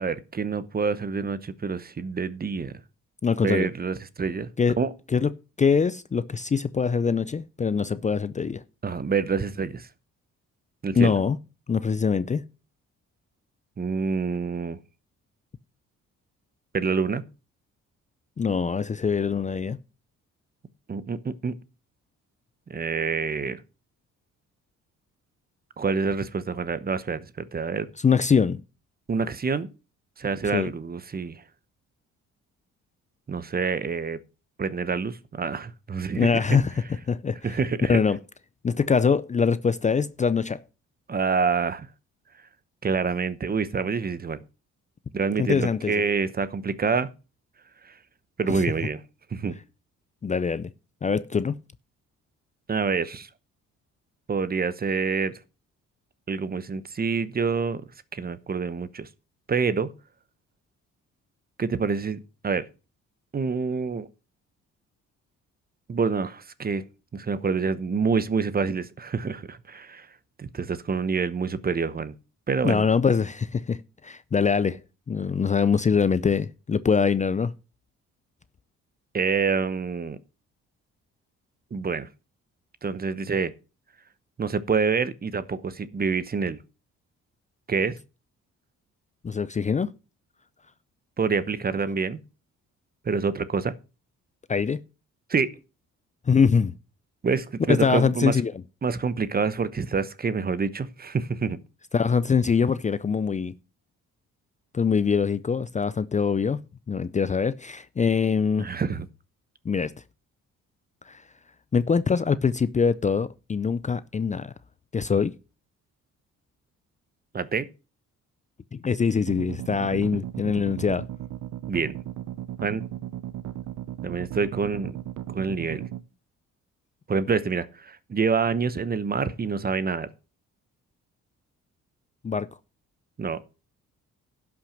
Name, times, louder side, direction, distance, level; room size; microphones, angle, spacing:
voice 1, 0.0-2.8 3.4-4.5 4.8-4.9 8.8-9.9 10.8-11.1 13.8-14.8 16.7-17.2 20.9-21.6 22.7-23.6 25.8-27.9 29.1-29.7 30.2-31.4 33.3-34.2 34.6-36.6 37.4-38.0 41.1-41.9 42.8-44.4 45.1-47.1 48.4-49.0 49.3-49.6 52.7-53.3 54.3-55.4 56.3-57.8 58.1-59.1 59.5-59.9 61.6-62.6 63.3-64.1 65.9-66.8 67.1-70.1 70.4-72.1 72.5-72.9 79.1-80.2 81.7-82.1 82.8-83.5 84.4-86.6 87.7-88.0 91.2-92.2 93.0-93.7 95.3-95.6 97.2-98.3 98.8-101.6 108.6-109.1 117.3-117.7 120.1-120.2 121.7-122.0 122.6-122.8 124.0-124.9 125.3-125.8 127.1-130.1 133.2-133.4, right 5 dB, 30° right, 0.9 m, -27 dB
voice 2, 3.2-3.7 4.6-4.8 5.1-5.3 5.6-8.6 11.0-11.4 11.7-12.4 18.4-19.8 28.0-28.6 30.5-30.7 36.2-37.6 37.9-38.2 38.6-40.6 45.4-45.9 48.5-48.6 50.2-50.7 51.0-51.6 72.6-74.8 75.1-77.5 89.2-89.9 94.5-94.8 96.3-96.7 97.7-98.5 101.9-103.5 104.7-106.6 106.9-108.7 109.7-109.9 111.1-111.2 111.7-114.5 114.9-115.3 118.7-121.0 132.2-132.5, left 5 dB, 25° left, 0.5 m, -23 dB
sound 1, 119.3-126.0, right 12 dB, 75° right, 0.7 m, -36 dB
11.5 x 6.0 x 5.8 m
cardioid pair, 90°, 30 cm